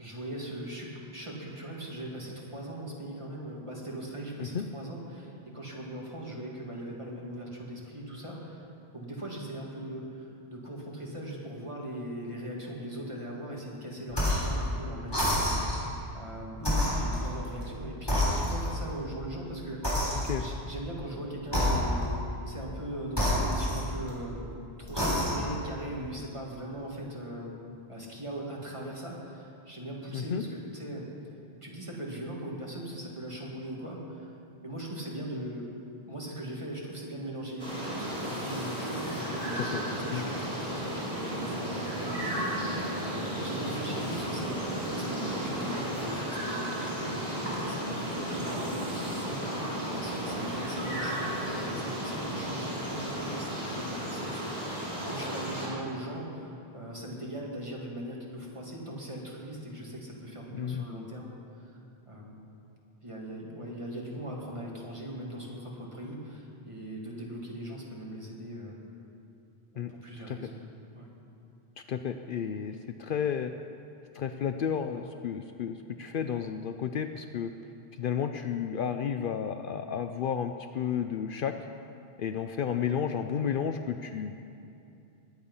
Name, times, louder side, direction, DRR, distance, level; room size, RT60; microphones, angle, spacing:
voice 1, 0.0-8.7 8.9-16.6 17.0-22.0 22.5-24.4 24.8-27.5 27.9-31.1 31.6-34.3 34.6-35.7 36.1-54.5 55.0-61.3 61.6-61.8 62.1-62.4 63.0-68.7 69.7-70.6 70.9-71.1, right 1 dB, 30° right, -3 dB, 2.4 m, -40 dB
sound 1, 14.1-14.6 15.1-15.9 16.6-17.7 18.1-18.9 19.8-20.6 21.5-22.2 23.1-24.2 24.8-25.6, left 1 dB, 25° left, 4.0 m, -28 dB
voice 2, 30.1-30.4 39.6-39.8 40.1-40.2 60.5-60.8 69.8-69.9 70.3-70.4 71.9-73.5 74.1-77.5 78.0-81.5 82.2-84.4, left 8 dB, 60° left, 7 dB, 0.7 m, -32 dB
sound 2, 37.6-55.7, right 1 dB, 65° right, 4.0 m, -34 dB
21.0 x 8.8 x 5.5 m, 2.6 s
omnidirectional pair, 1.1 m